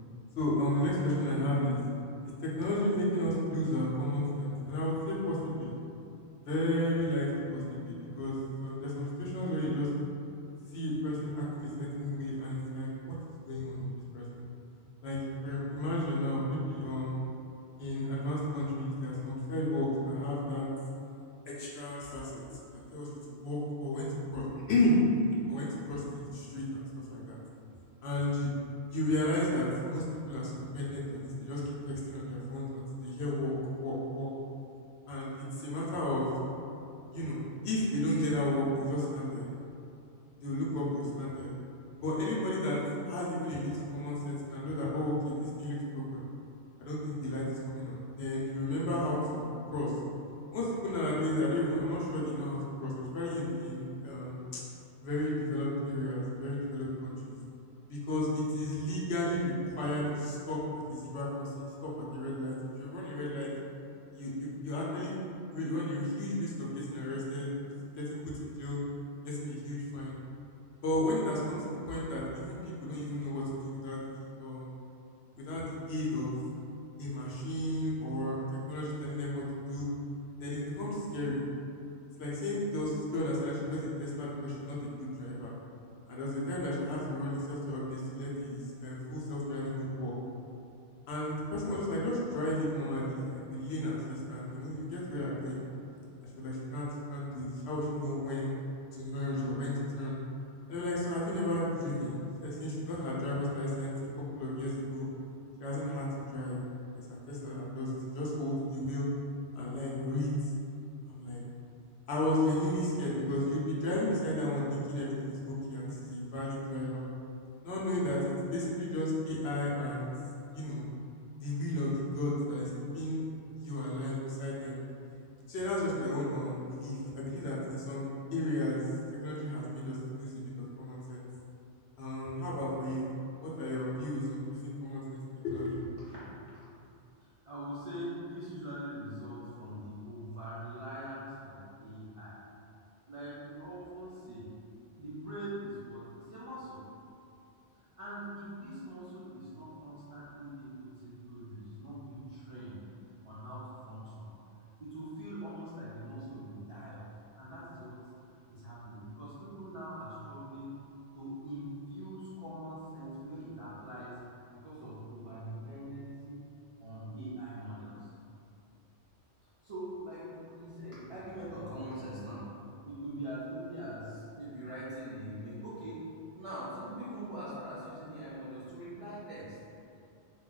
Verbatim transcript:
So um, the next question I have is: Is technology making us lose our common sense? And I would say possibly, very likely possibly, because some, there's some situations where you just see a person acting a certain way, and it's like, what is going on with this person? Like, um, imagine now, maybe um, in advanced countries, there are some sidewalks that have that extra facet that tells you to walk or when to cross, or when to cross the street and stuff like that. And you realize that most people are so dependent on this, they just keep texting on their phones until they hear walk, walk, walk. And it's a matter of, you know, if they don't get that walk, they'll just stand there. They'll look up, they'll stand there. But anybody that has even a little common sense can know that, oh, okay, this thing looks broken. I don't think the light is coming on. Then you remember how to cross. Most people nowadays, I don't, I'm not sure they know how to cross, especially in, in um, very developed areas, very developed countries, because it is legally required to stop at the zebra crossing, stop at the red light. If you run a red light, you you, you actually you run a huge risk of getting arrested, getting put in jail, getting a huge fine. But when it has come to the point that even people don't even know what to do without the um, without the aid of a machine or technology telling them what to do, then it becomes scary. It's like saying there was this girl that said she got a Tesla because she's not a good driver. And there was a time that she had to run the software updates to let his um, full software not work. And the person was like, just drive it normally, like the lane at least, and you know, you get where you're going. And she was like, she can't, she can't do this. How would she know when to merge or when to turn? And they're like, so have you never driven? Yes, since she got her driver's license a couple of years ago, she hasn't had to drive. It's a Tesla that does it. She just holds the wheel and like reads. I'm like, I was genuinely scared because you'll be driving beside that one thinking everything is okay and this is a valid driver. Not knowing that it's basically just A I and, you know, the will of the gods that is keeping you alive beside them. So yeah, that's just my own um, belief. I believe that in some areas, technology has made us lose a bit of common sense. Um, how about for you? What are your views on losing common sense in technology? I would say this usually results from the over reliance on A I. Like we often say, the brain is what is a muscle. And if this muscle is not constantly being put into use, is not being trained on how to function, it will feel almost like the muscle will die off. And that is what is happening because people now are struggling to infuse common sense where it applies because of over dependency on A I models. So, like we said, the argument on common sense now, it could be as easy as maybe writing a mail. Okay, now some people even go as far as using A I models to reply text.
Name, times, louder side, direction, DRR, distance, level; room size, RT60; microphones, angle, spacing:
voice 1, 0.4-1.8 2.4-5.7 6.4-9.9 10.7-13.2 13.5-13.9 14.1-14.4 15.0-17.2 17.8-20.7 21.4-22.4 22.7-25.0 25.5-27.4 28.0-28.5 28.9-34.3 35.1-36.3 37.1-37.4 37.6-39.5 40.4-41.5 42.0-42.8 43.0-46.2 46.8-49.4 49.7-49.9 50.5-54.6 55.0-57.4 57.9-60.6 60.9-63.5 64.1-65.2 65.5-67.5 68.0-68.8 69.2-70.2 70.8-74.7 75.3-76.4 77.0-78.4 78.7-79.9 80.4-81.5 82.2-85.5 86.1-90.1 91.1-95.6 96.2-98.5 98.9-100.2 100.7-103.9 104.3-105.1 105.6-106.6 106.9-107.0 107.3-109.1 109.5-110.5 111.1-111.4 112.1-117.1 117.6-120.1 120.5-120.8 121.4-123.3 123.6-124.8 125.5-128.8 129.2-130.4 130.8-131.2 132.0-133.1 133.4-135.9, left 1 dB, 70° left, -5 dB, 0.8 m, -33 dB
voice 2, 137.4-142.4 143.1-144.5 145.0-146.8 147.7-152.8 153.2-154.3 154.8-157.0 157.4-158.0 158.5-160.7 161.1-164.2 164.6-166.4 166.8-168.1 169.6-172.4 172.8-176.0 176.3-179.6, right 1 dB, 50° right, -11 dB, 0.4 m, -43 dB
2.3 x 2.1 x 3.8 m, 2.6 s
omnidirectional pair, 1.2 m